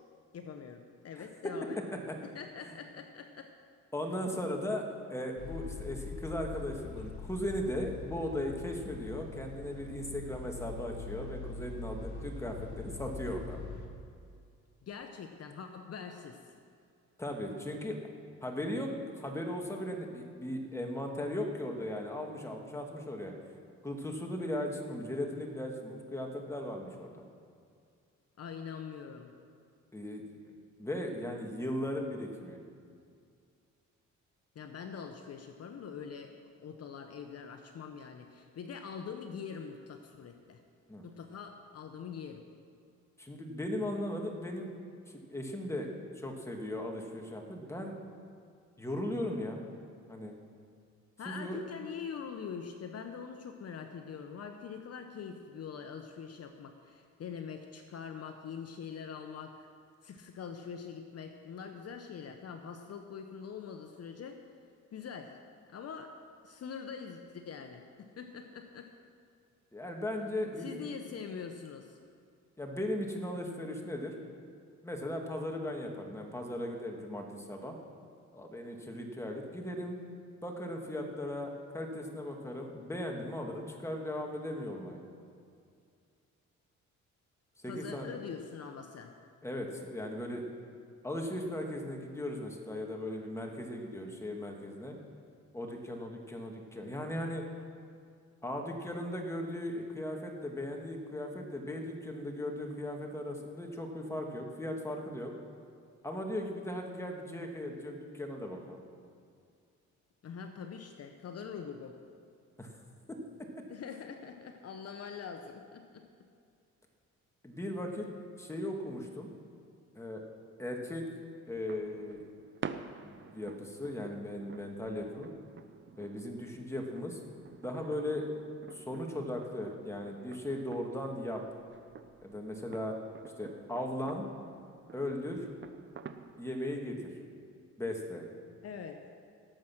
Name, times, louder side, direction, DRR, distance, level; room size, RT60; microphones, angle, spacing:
voice 1, 0.3-1.8 2.3-3.5 14.8-16.6 28.4-29.3 34.5-36.3 36.6-40.6 41.0-42.4 51.2-59.7 60.0-64.4 64.9-65.4 65.7-66.1 66.4-68.9 70.6-72.0 87.6-89.1 110.2-112.0 113.7-116.0 138.6-139.0, left 6 dB, 55° left, 5 dB, 1.0 m, -44 dB
voice 2, 1.2-1.5 2.1-2.2 2.7-2.8 3.9-13.6 17.2-18.0 18.4-23.3 23.8-27.2 29.9-30.2 30.8-32.6 40.9-41.0 43.2-44.7 45.3-48.0 48.8-49.6 50.1-50.3 51.3-51.6 69.7-70.9 72.6-74.1 74.8-77.8 78.3-80.0 80.4-85.1 87.6-88.1 89.4-90.4 91.0-95.0 95.5-97.4 98.4-105.3 106.0-108.8 112.6-112.7 117.4-118.1 118.4-119.3 119.9-120.2 120.6-121.0 121.5-122.2 123.0-125.3 126.0-127.2 127.6-128.3 128.7-131.4 132.2-133.0 133.4-134.3 134.9-135.5 136.4-137.1 137.8-138.2, left 1 dB, 10° left, 1 dB, 2.1 m, -37 dB
sound 1, 5.4-13.9, left 4 dB, 70° left, 2.1 m, -43 dB
sound 2, 121.5-136.5, right 6 dB, 40° right, 0.8 m, -49 dB
17.5 x 7.9 x 6.1 m, 2.3 s
cardioid pair, 90°, 30 cm